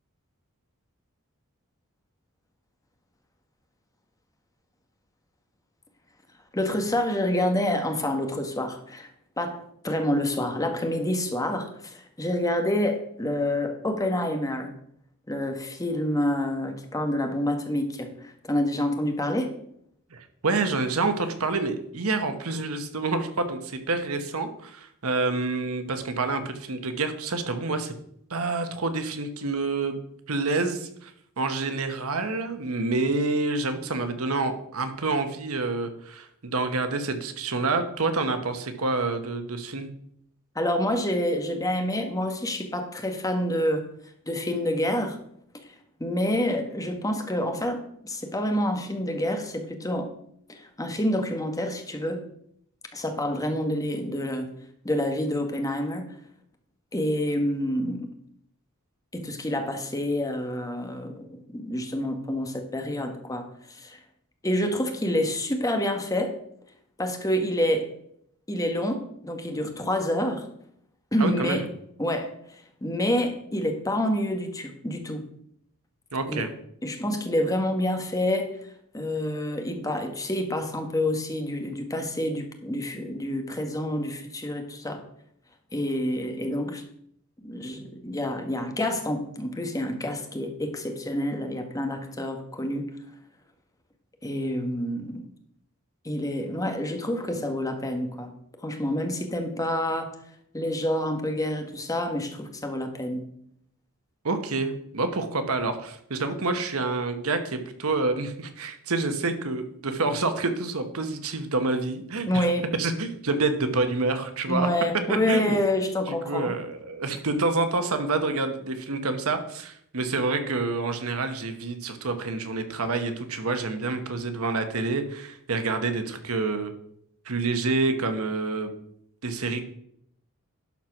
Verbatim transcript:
L'autre soir, j'ai regardé, enfin l'autre soir, pas vraiment le soir, l'après-midi soir, j'ai regardé le Oppenheimer, le film euh, qui parle de la bombe atomique. T'en as déjà entendu parler? Ouais, j'en ai déjà entendu parler, mais hier en plus justement, je crois, donc c'est hyper récent, euh, parce qu'on parlait un peu de films de guerre, tout ça. Je t'avoue, moi, c'est pas trop des films qui me plaisent en général, mais j'avoue que ça m'avait donné en- un peu envie euh, d'en regarder cette discussion-là. Toi, t'en as pensé quoi euh, de, de ce film? Alors moi, j'ai j'ai bien aimé. Moi aussi, je suis pas très fan de, de films de guerre, mais je pense que, en fait, c'est pas vraiment un film de guerre, c'est plutôt un film documentaire, si tu veux. Ça parle vraiment de, les- de, de la vie de Oppenheimer. Et, hum, et tout ce qu'il a passé euh, justement pendant cette période, quoi. Et je trouve qu'il est super bien fait parce qu'il est, il est long, donc il dure trois heures, Ah oui, quand même. mais ouais, mais il est pas ennuyeux du tout, du tout. Ok. Et, et je pense qu'il est vraiment bien fait. Euh, il pa- tu sais, il passe un peu aussi du, du passé, du, du, fu- du présent, du futur et tout ça. Et, et donc, je- il y a, il y a un cast, en, en plus, il y a un cast qui est exceptionnel. Il y a plein d'acteurs connus. Et euh, il est, ouais, je trouve que ça vaut la peine, quoi. Franchement, même si t'aimes pas les genres un peu guerre et tout ça, mais je trouve que ça vaut la peine. Ok, moi pourquoi pas alors. Je t'avoue que moi je suis un gars qui est plutôt, euh, tu sais, j'essaie que de faire en sorte que tout soit positif dans ma vie. Oui, J'aime bien être de bonne humeur, tu vois. ouais, oui, je t'en Du coup, comprends. euh, de temps en temps, ça me va de regarder des films comme ça, mais c'est vrai que en général, j'évite, surtout après une journée de travail et tout, tu vois, j'aime bien me poser devant la télé et regarder des trucs euh, plus légers comme euh, des séries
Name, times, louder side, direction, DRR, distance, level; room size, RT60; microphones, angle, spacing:
voice 1, 6.5-9.1 9.4-14.7 15.3-19.5 40.5-43.9 44.3-45.2 46.0-50.1 50.5-52.2 52.9-54.5 54.8-56.0 56.9-58.1 59.1-64.0 64.4-66.3 67.0-67.9 68.5-70.5 71.1-71.6 72.0-75.3 76.3-76.4 76.8-78.5 78.9-85.0 85.7-86.8 87.4-92.9 94.2-95.2 96.0-98.3 98.6-100.1 100.5-103.3 112.2-112.7 114.5-116.5, left 1 dB, 15° left, 5 dB, 1.2 m, -28 dB
voice 2, 20.1-27.9 28.3-30.0 30.3-39.9 71.2-71.6 76.1-76.5 104.2-112.5 112.8-114.7 115.1-115.5 116.1-126.7 127.2-128.7 129.2-129.6, right 3 dB, 80° right, 8 dB, 1.1 m, -28 dB
11.5 x 4.5 x 6.0 m, 0.70 s
head